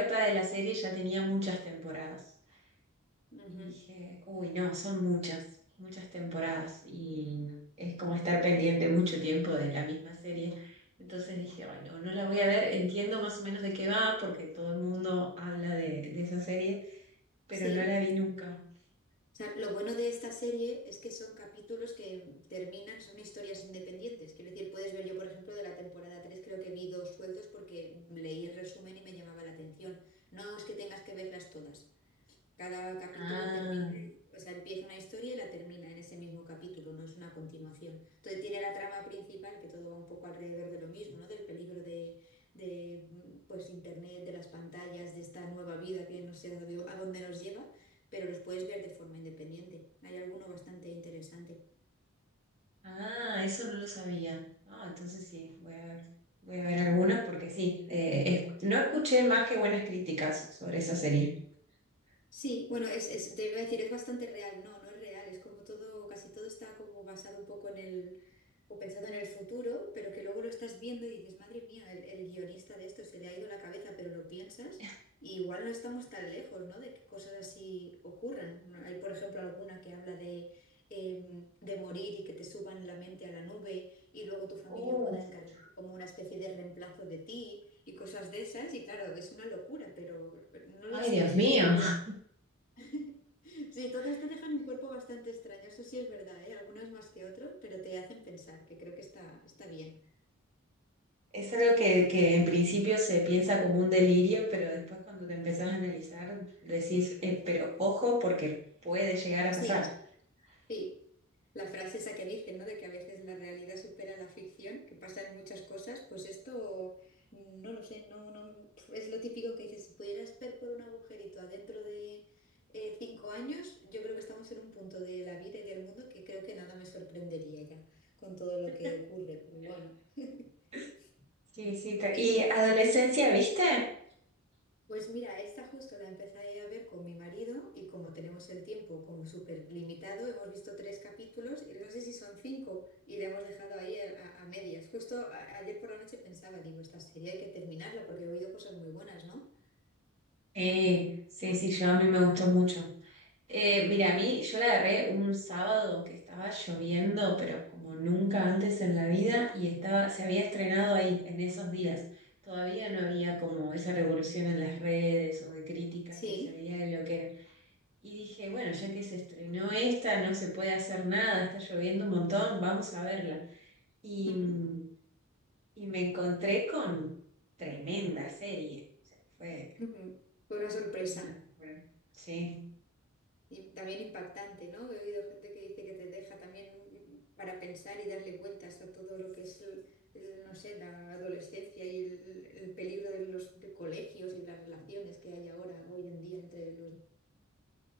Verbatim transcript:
Otra de la serie ya tenía muchas temporadas. Uh-huh. Dije, uy, no, son muchas, muchas temporadas. Y es como estar pendiente mucho tiempo de la misma serie. Entonces dije, bueno, no la voy a ver, entiendo más o menos de qué va, porque todo el mundo habla de, de esa serie, pero sí. No la vi nunca. O sea, lo bueno de esta serie es que son capítulos que terminan, son historias independientes. Quiero decir, puedes ver, yo por ejemplo de la temporada tres creo que vi dos sueltos porque leí el resumen y me llamaba la atención. No es que tengas que verlas todas. Cada capítulo ah. termina, o sea, empieza una historia y la termina en ese mismo capítulo, no es una continuación. Entonces tiene la trama principal, que todo va un poco alrededor de lo mismo, ¿no? Del peligro de, de pues, internet, de las pantallas, de esta nueva vida que no sé a dónde nos lleva, pero los puedes ver de forma independiente. Hay alguno bastante interesante. Ah, eso no lo sabía. Ah, entonces sí, voy a ver, voy a ver algunas porque sí. Eh, no escuché más que buenas críticas sobre esa serie. Sí, bueno, es, es, te iba a decir, es bastante real. No, no es real, es como todo, casi todo está como basado un poco en el, o pensado en el futuro, pero que luego lo estás viendo y dices, madre mía, el, el guionista de esto se le ha ido la cabeza, pero lo piensas y igual no estamos tan lejos, ¿no? De que cosas así ocurran. Hay, por ejemplo, alguna que habla de, eh, de morir y que te suban la mente a la nube y luego tu familia oh. pueda encargar como una especie de reemplazo de ti y cosas de esas, y claro, es una locura, pero, pero no lo ¡ay, sé. Dios mío! Sí, todas te dejan un cuerpo bastante extraño, eso sí es verdad, ¿eh? Algunas más que otras, pero te hacen pensar, que creo que está, está bien. Es algo que, que en principio se piensa como un delirio, pero después cuando te empezás a analizar decís, eh, pero ojo porque puede llegar a pasar. Sí, sí. La frase esa que dicen, ¿no? De que a veces la realidad supera la ficción, que pasan muchas cosas, pues esto, no lo sé, no, no, es lo típico que dices, si pudieras ver por un agujerito adentro de eh, cinco años, yo creo que estamos en un punto de la vida y del mundo que creo que nada me sorprendería ya con todo lo que ocurre. Bueno. Sí, sí. ¿Y adolescencia viste? Pues mira, esta justo la empecé a ver con mi marido y como tenemos el tiempo como súper limitado, hemos visto tres capítulos y no sé si son cinco y le hemos dejado ahí a, a medias. Justo a, ayer por la noche pensaba, digo, esta serie hay que terminarla porque he oído cosas muy buenas, ¿no? Eh, sí, sí, yo a mí me gustó mucho. Eh, mira, a mí yo la agarré un sábado que estaba lloviendo, pero como nunca antes en la vida, y estaba, se había estrenado ahí en esos días. Todavía no había como esa revolución en las redes o de críticas sí. que sabía de lo que era. Y dije, bueno, ya que se estrenó esta, no se puede hacer nada, está lloviendo un montón, vamos a verla. Y, uh-huh. y me encontré con tremenda serie. O sea, fue... Uh-huh. Fue una sorpresa. Sí. Y también impactante, ¿no? He oído gente que dice que te deja también para pensar y darle vueltas a todo lo que es... El, no sé, la adolescencia y el, el peligro de los de colegios y las relaciones que hay ahora, hoy en día, entre los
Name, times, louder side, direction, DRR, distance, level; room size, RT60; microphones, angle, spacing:
voice 1, 0.0-2.2 3.5-5.4 5.8-10.7 11.0-16.8 17.5-18.6 33.2-33.9 52.8-56.1 56.5-61.3 74.8-74.9 84.7-85.2 90.9-91.9 101.3-108.6 108.8-109.9 130.7-130.8 131.6-133.9 150.5-151.1 151.4-152.9 153.5-162.0 162.5-166.2 166.6-167.3 168.0-173.4 174.0-174.9 175.8-177.1 177.6-178.8 179.4-179.7 181.1-181.3 181.6-181.7 182.2-182.6, equal, 30° right, -2 dB, 2.6 m, -31 dB
voice 2, 3.3-3.8 17.5-17.9 19.3-30.0 30.3-31.8 32.6-42.2 42.5-51.6 62.3-68.2 68.7-74.8 75.2-80.6 80.9-91.9 92.8-100.0 109.5-109.9 110.7-111.0 111.5-116.9 117.3-122.2 122.7-127.9 128.2-130.5 131.0-131.1 132.1-132.5 134.9-149.5 166.1-166.6 174.3-174.6 179.8-180.2 180.5-181.3 183.5-189.8 190.1-196.9, equal, 40° left, -3 dB, 2.6 m, -43 dB
13.5 x 6.2 x 3.1 m, 0.62 s
head